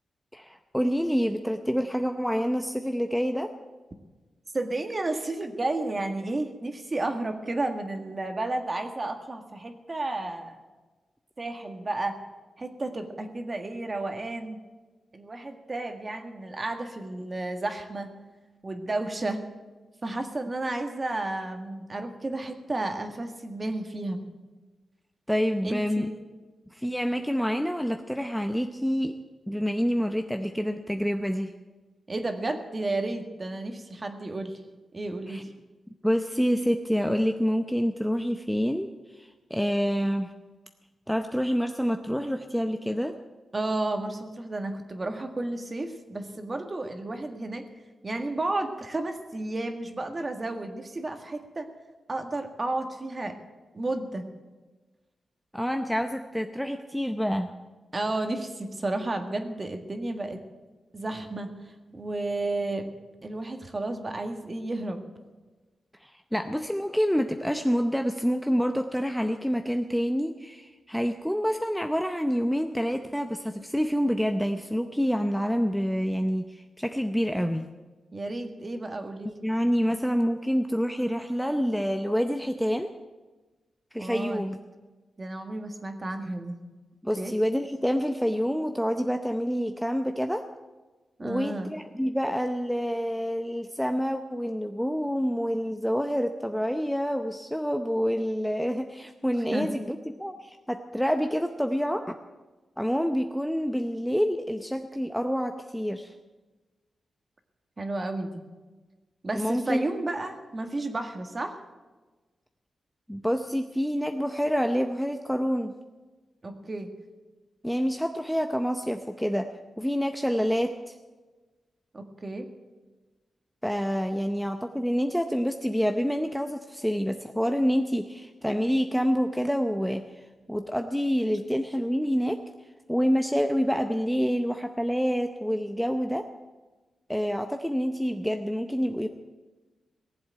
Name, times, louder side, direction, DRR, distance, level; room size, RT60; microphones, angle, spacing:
voice 1, 0.3-3.5 25.3-26.1 26.7-29.1 29.5-31.5 35.3-35.4 36.0-40.3 41.1-43.1 55.5-57.5 66.0-77.7 79.4-82.9 83.9-84.6 87.0-90.4 91.2-102.1 102.8-106.1 109.3-109.8 113.1-115.7 117.6-119.5 119.8-120.9 123.6-130.0 130.5-132.4 132.9-136.2 137.1-139.1, equal, ahead, 6 dB, 0.7 m, -27 dB
voice 2, 4.5-10.6 11.4-12.2 12.6-14.6 15.1-18.1 18.6-19.4 20.0-24.2 25.6-26.2 32.1-34.6 34.9-35.5 43.5-47.7 48.0-51.7 52.1-53.4 53.7-54.3 57.9-60.4 60.9-62.9 63.2-65.0 78.1-79.3 84.0-84.4 85.2-86.6 87.2-87.3 91.2-91.7 99.5-99.7 107.8-108.4 109.2-111.6 116.4-116.9 121.9-122.5, right 2 dB, 30° right, 6 dB, 1.6 m, -32 dB
18.5 x 7.8 x 9.1 m, 1.2 s
wide cardioid pair, 125°, 0 cm